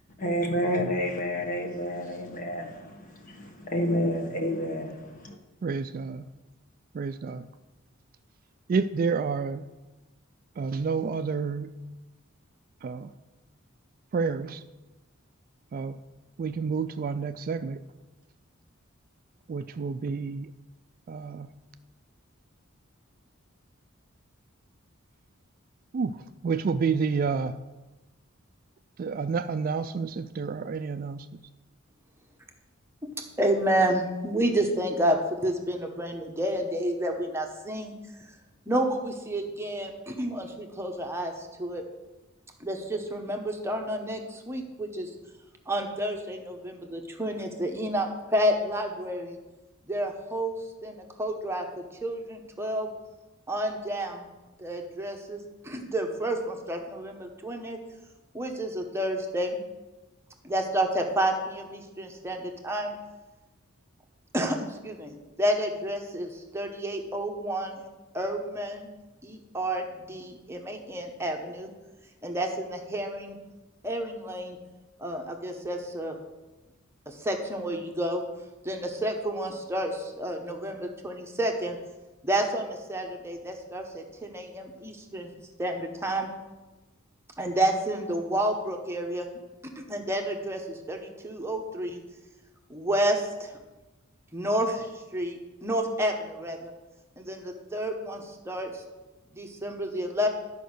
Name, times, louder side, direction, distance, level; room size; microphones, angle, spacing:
voice 1, 0.2-5.4, equal, 40° left, 1.5 m, -29 dB
voice 2, 5.6-6.3 6.9-7.5 8.7-9.7 10.6-11.7 12.8-13.1 14.1-14.6 15.7-16.0 16.4-17.8 19.5-20.5 21.1-21.5 25.9-27.6 29.0-31.3, right 5 dB, 45° right, 0.3 m, -29 dB
voice 3, 33.4-37.9 38.7-41.8 42.6-45.1 45.7-49.4 49.9-50.5 50.8-51.6 52.0-52.9 53.5-54.2 54.6-57.8 58.3-59.6 60.4-62.9 64.3-67.8 68.1-68.9 69.2-71.7 72.2-73.4 73.8-74.6 75.0-76.2 77.1-78.2 78.6-81.8 82.2-85.3 85.6-86.3 87.4-89.3 89.9-92.0 92.7-93.6 94.3-96.7 97.2-98.8 99.3-100.3, right 1 dB, 15° right, 0.9 m, -30 dB
11.5 x 5.2 x 6.5 m
head